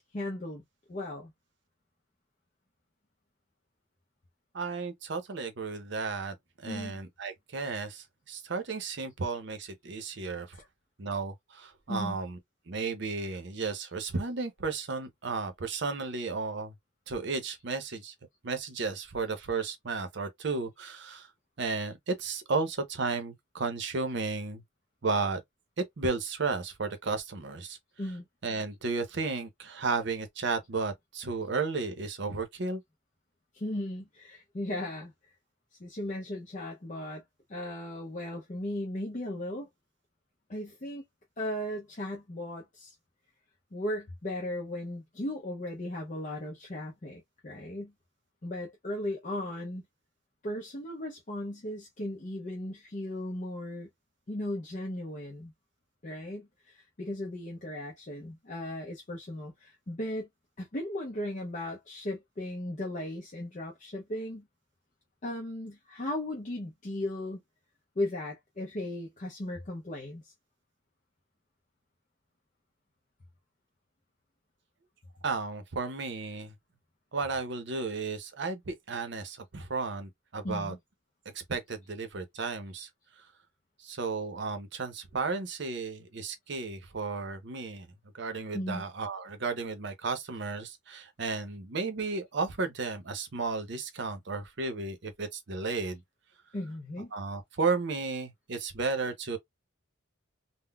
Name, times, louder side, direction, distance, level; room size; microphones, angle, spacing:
voice 1, 0.1-0.6 0.9-1.3 6.6-7.0 10.5-10.7 11.9-12.2 28.0-28.2 33.5-35.1 35.8-37.2 37.5-39.7 40.5-41.0 41.4-42.9 43.7-47.9 48.4-49.8 50.4-53.9 54.3-55.5 56.0-60.3 60.6-64.5 65.2-67.4 68.0-70.3 80.4-80.8 88.5-88.8 96.5-97.1, left 1 dB, 35° left, 0.6 m, -36 dB
voice 2, 4.5-10.6 11.0-12.4 12.7-16.7 17.1-18.1 18.4-21.3 21.6-24.6 25.0-25.4 25.8-27.8 28.4-32.8 75.2-76.5 77.1-80.7 81.5-82.9 83.8-87.9 88.1-96.0 97.1-99.4, right 4 dB, 55° right, 0.6 m, -33 dB
3.7 x 2.1 x 2.2 m
head